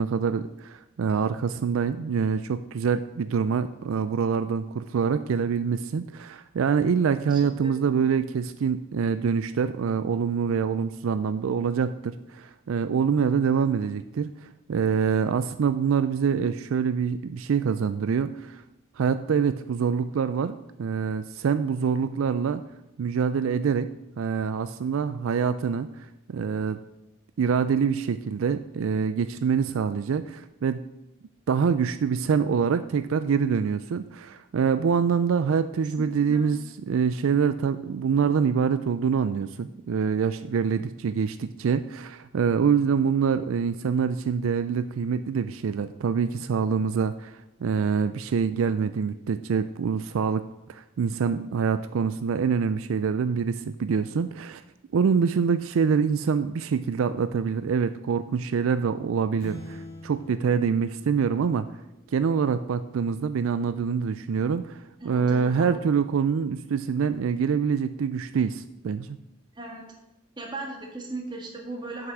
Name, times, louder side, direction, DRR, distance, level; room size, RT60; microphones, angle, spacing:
voice 1, 0.0-18.6 19.0-22.6 23.0-23.9 24.2-25.9 26.3-26.8 27.4-30.8 31.5-36.6 36.9-54.6 54.9-61.7 62.1-69.1, right 6 dB, 75° right, 12 dB, 0.4 m, -25 dB
voice 2, 7.3-8.0 36.0-36.5 65.0-65.8 69.5-69.9 70.4-72.1, right 2 dB, 20° right, 0 dB, 1.8 m, -38 dB
sound 1, 59.4-62.1, equal, 30° left, 1.7 m, -44 dB
7.9 x 5.8 x 6.3 m, 0.94 s
head